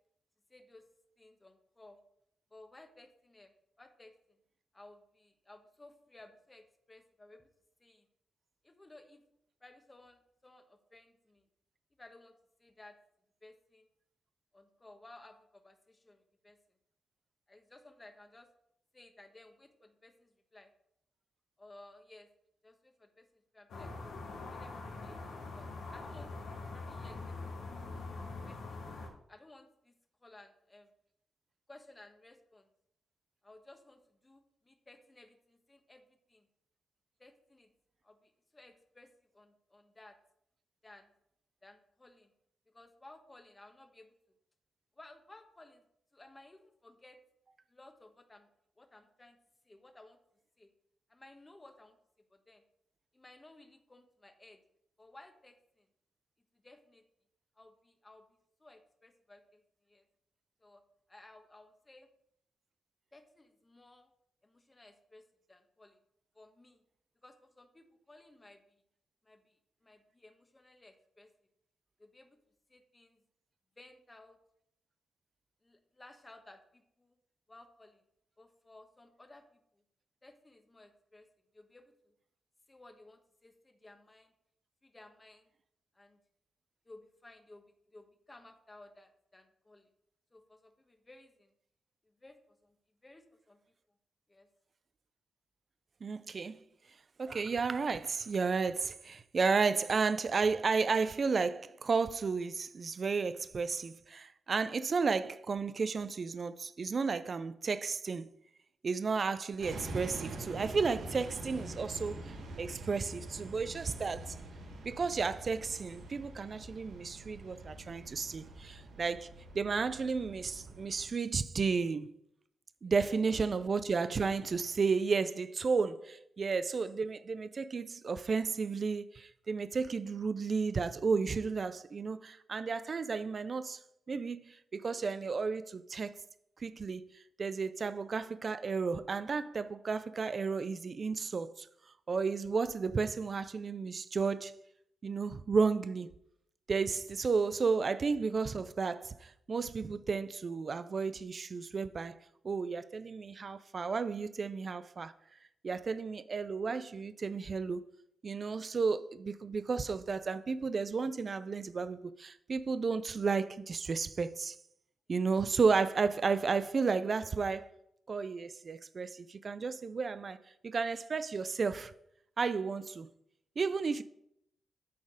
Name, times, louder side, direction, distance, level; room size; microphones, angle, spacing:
voice 1, 0.5-0.8 1.2-2.0 2.5-4.1 4.7-7.5 7.8-8.1 8.6-9.2 9.6-11.4 12.0-12.3 12.6-13.0 13.4-13.9 14.5-16.6 17.5-18.5 18.9-20.7 21.6-22.3 22.6-25.2 25.5-27.7 28.4-28.8 29.3-30.9 31.7-32.7 33.4-36.5 37.2-37.7 38.0-40.2 40.8-41.1 41.6-42.3 42.7-44.1 45.0-45.8 46.1-47.2 47.7-48.5 48.8-49.4 49.6-50.2 50.6-50.7 51.1-52.0 52.3-52.6 53.1-54.6 55.0-55.9 56.6-57.0 57.6-58.3 58.6-60.0 60.6-60.8 61.1-62.1 63.1-64.1 64.4-66.0 66.3-66.8 67.2-68.8 69.2-71.3 72.0-72.4 72.7-73.2 73.8-74.4 75.6-77.2 77.5-78.0 78.4-79.6 80.2-81.3 81.5-82.1 82.7-84.3 84.8-85.5 85.9-86.2 86.8-89.9 90.3-91.5 92.0-92.8 93.0-93.6 94.3-94.5 123.1-123.2 165.1-165.2, left 2 dB, 25° left, 1.1 m, -57 dB
sound 1, 23.7-29.1, left 3 dB, 85° left, 1.8 m, -43 dB
voice 2, 96.0-96.6 97.2-108.3 108.8-114.4 114.9-119.3 119.5-122.1 122.8-133.8 134.1-136.1 136.6-137.0 137.4-141.7 142.1-144.6 145.0-146.1 146.7-152.2 152.4-155.1 155.6-157.8 158.2-164.6 165.1-167.7 168.1-170.4 170.6-171.9 172.4-173.1 173.6-174.0, right 4 dB, 50° right, 0.4 m, -33 dB
sound 2, 109.6-121.1, right 2 dB, 80° right, 1.6 m, -46 dB
9.2 x 4.3 x 5.1 m
cardioid pair, 70°, 0 cm